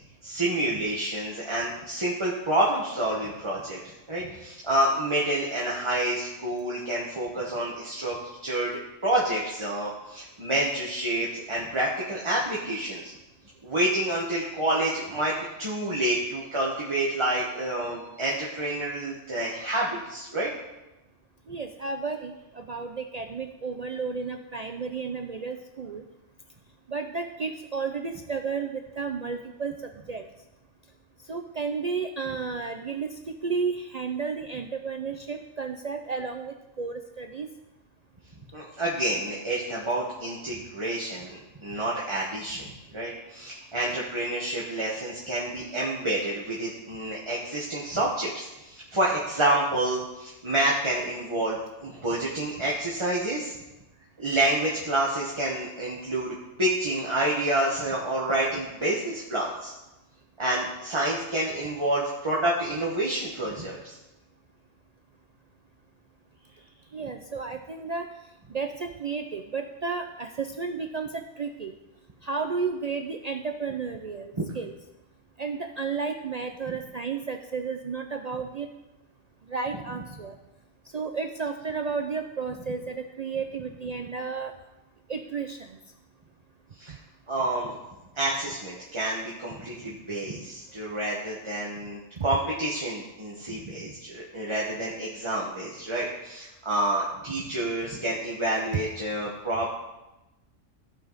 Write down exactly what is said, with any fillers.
simulations, and simple problem solving projects, right? Uh, middle and high school can focus on structured projects, uh, mentorships, and practical applications. Waiting until college might be too late to cultivate like uh, entrepreneurial uh, habits, right? Yes, I worry about the academic overload in a primary and a middle school, but the kids already struggle with the multiple subjects. So, can they uh, realistically handle the entrepreneurship concept along with core studies? Again, it's about integration, not addition, right? Entrepreneurship lessons can be embedded within existing subjects. For example, math can involve budgeting exercises, language classes can include pitching ideas uh, or writing business plans, and science can involve product innovation projects. Yeah, so I think that that's a creative, but the assessment becomes a tricky. How do you grade the entrepreneurial skills? And the, unlike math or a science success is not about the right answer. So it's often about the process and the creativity and the iterations. um, Assessment can be completely based rather than competency based rather than exam based, right? Uh, teachers can evaluate uh,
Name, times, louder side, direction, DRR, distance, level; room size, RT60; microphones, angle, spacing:
voice 1, 0.2-8.2 8.4-13.1 13.6-20.5 38.5-53.5 54.2-59.7 60.4-64.0 86.8-87.0 87.3-87.8 88.2-99.7, right 1 dB, 25° right, -5 dB, 1.3 m, -28 dB
voice 2, 21.5-26.0 26.9-30.2 31.3-37.5 66.9-68.1 68.5-71.7 72.2-74.7 75.4-78.7 79.5-80.3 80.9-84.5 85.1-85.8 92.2-92.3, right 5 dB, 60° right, 4 dB, 0.4 m, -32 dB
15.5 x 5.4 x 4.0 m, 0.99 s
omnidirectional pair, 1.3 m